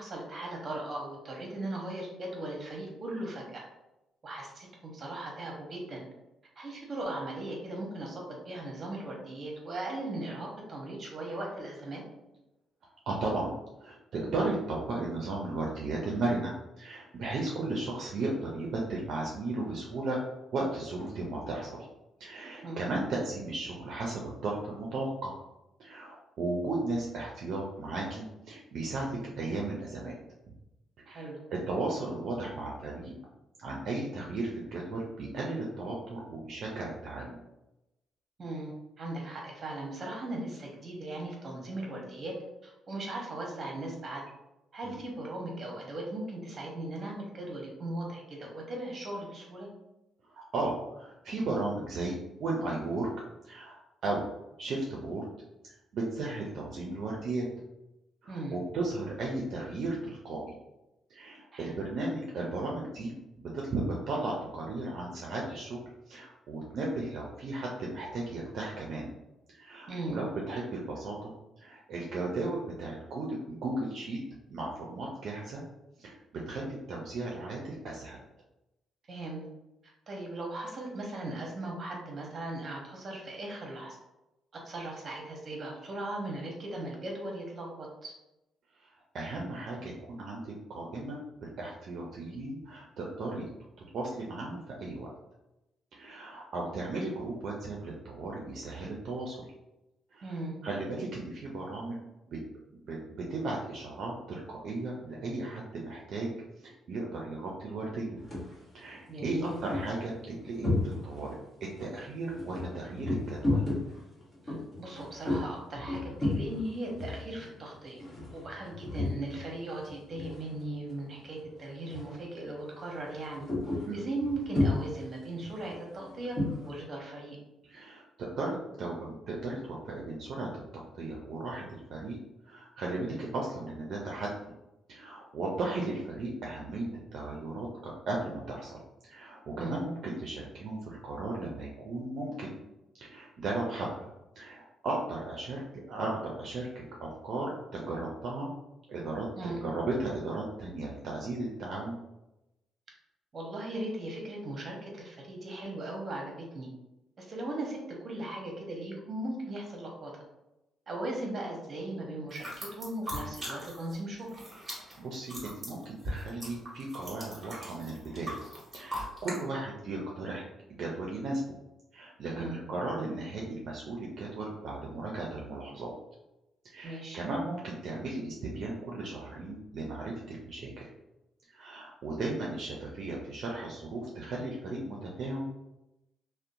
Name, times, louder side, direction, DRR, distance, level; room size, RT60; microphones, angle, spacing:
voice 1, 0.0-3.7 4.2-6.0 6.6-12.0 22.6-22.8 31.1-31.4 38.4-42.4 42.6-44.2 44.7-49.7 58.3-58.5 61.5-61.7 69.9-70.2 79.1-79.4 80.1-84.0 84.6-88.1 100.2-100.6 109.1-109.6 114.4-118.0 118.3-123.5 123.9-126.4 126.6-127.4 139.6-139.8 149.4-149.6 153.3-156.7 157.2-160.1 160.9-164.4 172.3-172.6 176.8-177.2, right 1 dB, 45° right, -1 dB, 0.8 m, -38 dB
voice 2, 13.1-13.5 13.8-20.2 20.5-21.8 22.2-25.4 25.8-30.2 31.0-33.1 33.6-37.4 44.8-45.0 50.3-53.1 53.4-53.8 54.0-54.3 54.6-55.3 55.6-57.5 58.2-60.4 61.1-63.1 63.4-69.1 69.5-74.2 74.5-75.6 76.0-78.2 88.7-93.5 93.9-95.1 95.9-99.4 100.1-100.3 100.6-102.0 102.3-102.4 102.7-106.3 106.6-108.2 108.7-111.3 111.6-113.7 123.9-124.0 127.6-132.2 132.4-134.3 134.9-138.8 139.1-142.6 143.0-144.1 144.4-148.5 148.9-152.0 164.7-168.4 168.7-170.4 170.7-171.6 171.9-175.9 176.6-180.9 181.5-185.4, right 2 dB, 65° right, -2 dB, 0.4 m, -35 dB
sound 1, 108.2-108.5 109.1-111.3 111.6-119.5 119.8-120.9 121.2-121.5 121.8-122.2 122.5-126.8, left 2 dB, 25° left, 1.1 m, -33 dB
sound 2, 162.3-164.0 164.2-169.4, equal, 15° right, 1.4 m, -40 dB
2.7 x 2.1 x 2.5 m, 0.93 s
cardioid pair, 90°, 0 cm